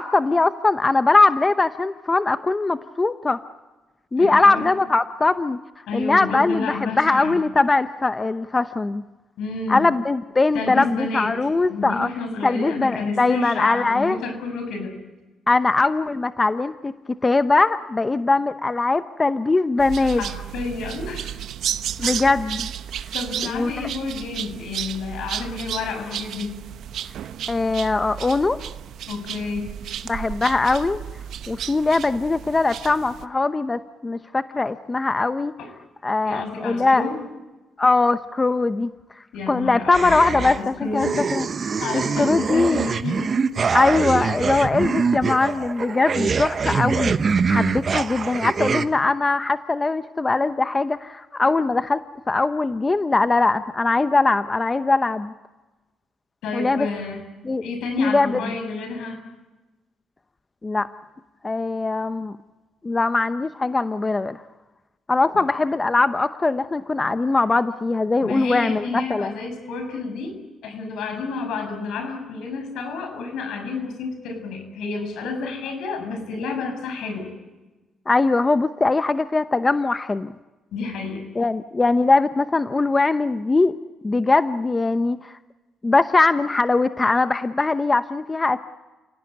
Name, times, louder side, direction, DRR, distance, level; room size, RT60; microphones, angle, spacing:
voice 1, 0.0-3.4 4.1-5.6 5.9-9.0 9.7-12.1 12.4-14.2 15.5-16.9 17.2-20.2 22.0-22.7 23.4-23.7 27.5-28.6 30.1-31.0 31.5-35.5 36.0-37.1 37.8-38.9 39.5-41.5 42.2-42.8 43.7-47.1 47.5-55.3 56.5-56.9 57.4-57.6 58.0-58.4 60.6-60.9 61.4-62.4 62.8-64.4 65.1-69.3 78.1-80.3 81.3-83.8 84.0-85.3 85.8-88.6, left 3 dB, 25° left, 11 dB, 0.8 m, -21 dB
voice 2, 4.2-4.7 5.9-7.4 9.4-9.8 10.5-11.4 11.7-15.0 20.0-21.4 22.0-22.3 22.9-26.6 29.1-29.7 35.6-35.7 36.2-37.2 39.3-41.3 41.8-43.3 56.4-57.2 57.6-59.2 65.3-65.4 68.2-70.4 70.6-77.3 80.7-81.2, left 4 dB, 80° left, 7 dB, 6.5 m, -30 dB
sound 1, 19.8-33.2, right 10 dB, 75° right, 1.0 m, -33 dB
sound 2, 39.9-40.6 41.0-48.9, right 5 dB, 45° right, 1.1 m, -24 dB
29.5 x 18.0 x 9.8 m, 1.2 s
cardioid pair, 90°, 0 cm